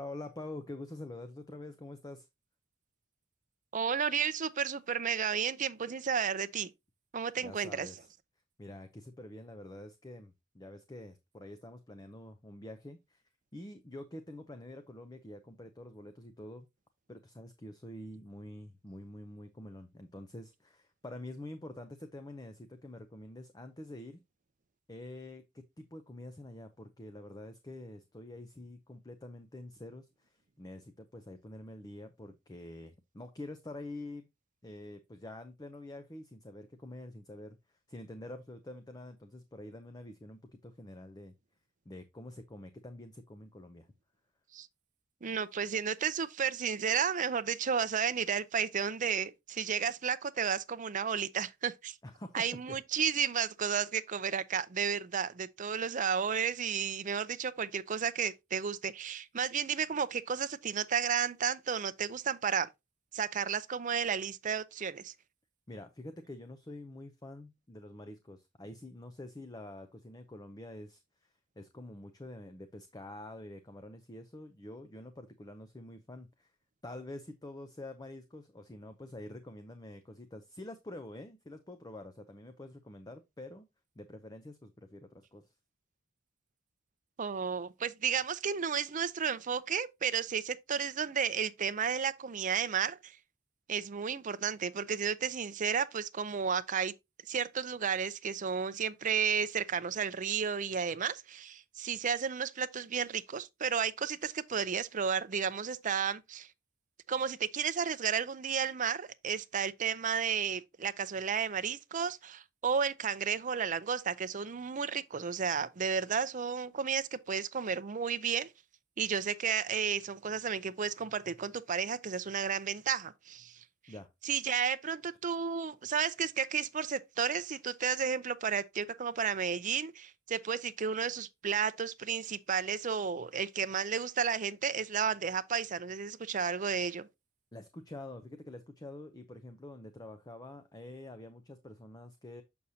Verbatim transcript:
Hola Pau, qué gusto saludarte otra vez, ¿cómo estás? Hola, Uriel, súper, súper mega bien, tiempo sin saber de ti. ¿Cómo te Ya encuentras? sabes. Mira, aquí súper bien, la verdad es que ya ves que por ahí estábamos planeando un viaje y yo que tengo planeado ir a Colombia, que ya compré todos los boletos y todo, pero tú sabes que yo soy muy, muy, muy, muy comelón. Entonces, para mí es muy importante este tema y necesito que me recomiendes antes de ir eh, qué tipo de comida hacen allá, porque la verdad es que estoy ahí sí completamente en ceros. Necesito pues ahí ponerme al día porque no quiero estar ahí eh, pues ya en pleno viaje y sin saber qué comer, sin saber, sin entender absolutamente nada. Entonces por ahí dame una visión un poquito general de, de cómo se come, qué tan bien se come en Colombia. No, pues siéndote súper sincera, mejor dicho, vas a venir al país de donde si llegas flaco te vas como una bolita. Hay Ok. muchísimas cosas que comer acá, de verdad, de todos los sabores y mejor dicho, cualquier cosa que te guste. Más bien dime como qué cosas a ti no te agradan tanto o no te gustan para sacarlas como de la lista de opciones. Mira, fíjate que yo no soy muy fan de los mariscos. Ahí sí, no sé si la cocina de Colombia es, es como mucho de, de pescado y de camarones y eso. Yo, yo en lo particular no soy muy fan. Tal vez si todo sea mariscos o si no, pues ahí recomiéndame cositas. Sí las pruebo, ¿eh? Sí las puedo probar. O sea, también me puedes recomendar, pero de preferencias, pues prefiero otras cosas. O, pues digamos que no es nuestro enfoque, pero sí hay sectores donde el tema de la comida de mar es muy importante, porque siéndote sincera, pues como acá hay ciertos lugares que son siempre cercanos al río y además, sí se hacen unos platos bien ricos, pero hay cositas que podrías probar. Digamos, está como si te quieres arriesgar algún día al mar, está el tema de la cazuela de mariscos o el cangrejo o la langosta, que son muy ricos, o sea, de verdad son comidas que puedes comer muy bien y yo sé que eh, son cosas también que puedes compartir con tu pareja, que esa es una gran ventaja. Ya. Si ya de pronto tú sabes que es que aquí es por sectores, si tú te das de ejemplo para Antioquia como para Medellín, se puede decir que uno de sus platos principales o el que más le gusta a la gente es la bandeja paisa. No sé si has escuchado algo de ello. La he escuchado, fíjate que la he escuchado y por ejemplo donde trabajaba eh, había muchas personas que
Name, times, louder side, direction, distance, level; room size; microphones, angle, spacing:
voice 1, 0.0-2.3 7.4-8.1 8.6-13.2 13.5-16.7 17.1-24.2 24.9-34.3 34.6-41.3 41.9-43.9 52.0-52.8 65.7-76.5 76.8-83.6 84.0-85.5 123.9-124.1 137.5-142.4, left 1 dB, 20° left, 0.5 m, -47 dB
voice 2, 3.7-6.7 7.1-7.9 44.5-44.7 45.2-52.0 52.3-62.7 63.1-65.1 87.2-93.2 93.7-96.9 97.3-106.5 107.1-118.5 119.0-123.6 124.2-137.1, right 7 dB, 40° right, 0.5 m, -32 dB
7.0 x 6.4 x 2.7 m
head